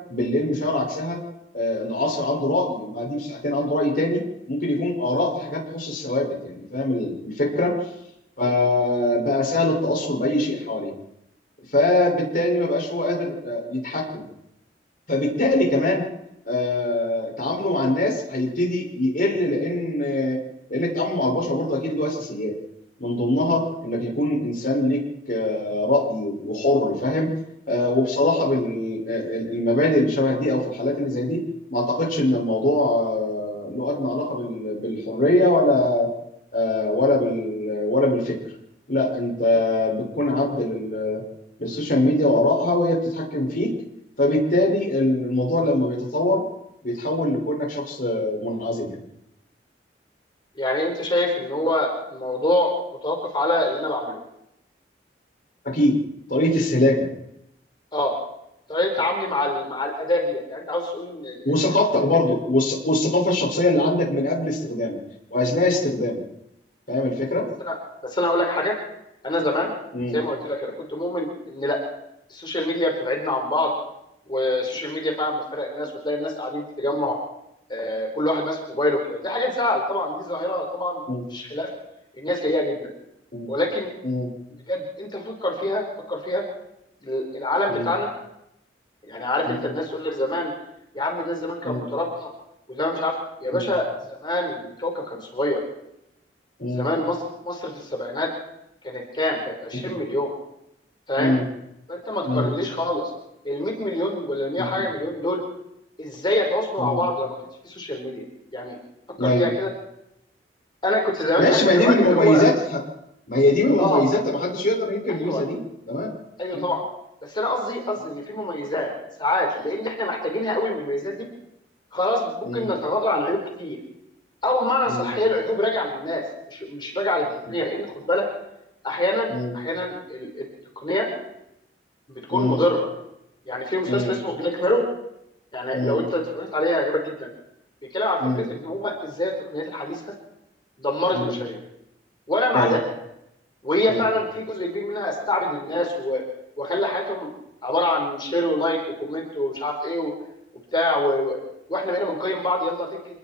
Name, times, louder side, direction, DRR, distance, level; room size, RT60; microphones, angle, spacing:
voice 1, 0.1-1.2 1.5-4.2 4.5-7.7 8.4-10.9 11.7-14.2 15.1-16.0 16.5-20.4 20.7-22.5 23.0-25.0 25.3-27.3 27.7-31.4 31.7-36.1 36.5-38.4 38.9-41.2 41.6-43.7 44.2-46.4 46.8-49.0 55.6-56.0 56.3-57.0 61.4-65.0 65.3-66.2 66.9-67.5 69.9-70.2 81.1-81.2 83.3-83.5 84.0-84.3 87.7-87.9 89.5-89.7 91.6-91.8 93.5-93.7 96.6-96.9 101.2-101.4 102.2-102.5 104.6-104.7 106.8-107.0 109.2-109.5 111.4-112.5 113.3-115.6 115.9-116.1 116.5-116.6 122.4-122.7 124.9-125.1 129.3-129.5 132.3-132.6 133.9-134.1 135.7-136.0 138.2-138.4 141.1-141.3 142.5-142.7 143.9-144.0, left 1 dB, 50° left, 0 dB, 6.1 m, -22 dB
voice 2, 50.6-52.7 53.0-54.2 57.9-58.1 58.7-61.8 67.6-67.7 68.0-68.8 69.2-69.7 70.1-71.8 72.3-73.7 74.3-77.2 77.7-81.0 81.3-81.7 82.2-82.9 83.5-83.9 84.7-86.4 87.0-88.1 89.1-90.5 90.9-92.3 92.7-95.6 96.7-98.3 98.8-100.3 101.1-101.3 101.9-103.1 103.4-105.4 106.0-107.4 107.6-108.2 108.5-108.8 109.2-109.7 110.8-112.4 113.8-114.0 115.1-115.4 116.4-116.8 117.2-118.9 119.2-121.3 121.9-123.8 124.4-126.2 126.5-128.3 128.8-130.5 130.8-131.1 132.1-132.9 133.5-134.8 135.5-137.3 137.9-140.1 140.8-141.6 142.3-142.8 143.6-146.2 146.6-147.3 147.6-150.1 150.7-151.4 151.7-152.9, left 1 dB, 25° left, 2 dB, 4.7 m, -25 dB
29.5 x 20.0 x 4.6 m, 0.81 s
head